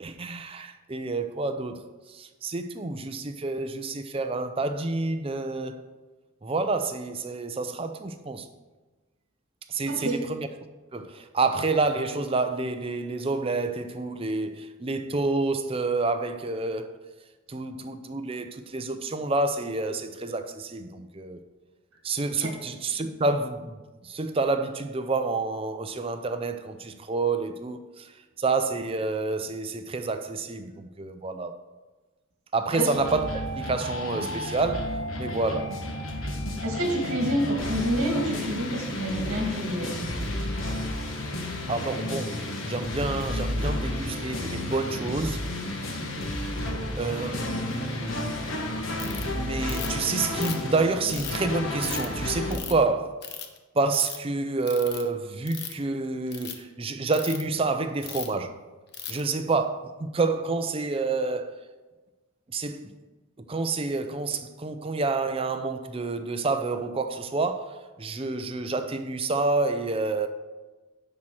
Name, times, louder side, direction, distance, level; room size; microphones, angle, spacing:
voice 1, 0.0-1.8 2.1-5.8 6.4-8.5 9.7-10.5 10.9-16.9 17.5-21.4 22.0-23.7 24.0-28.1 28.4-31.5 32.5-35.8 41.7-45.5 47.0-48.4 49.2-53.3 53.8-58.6 59.1-61.5 62.5-62.9 63.5-70.3, right 3 dB, 25° right, 0.5 m, -28 dB
voice 2, 9.9-10.2 22.4-22.5 32.8-32.9 36.6-39.9, right 1 dB, 65° right, 2.1 m, -28 dB
sound 1, 32.9-52.6, left 1 dB, 70° left, 1.4 m, -32 dB
Ratchet pawl, 49.0-49.2 49.7-50.0 50.4-51.4 51.8-52.1 52.5-52.8 53.2-53.6 53.9-54.2 54.7-55.0 55.4-55.8 56.3-56.5 57.1-57.4 58.0-58.3 58.9-59.2, left 9 dB, 50° left, 0.9 m, -37 dB
10.0 x 4.3 x 6.3 m
head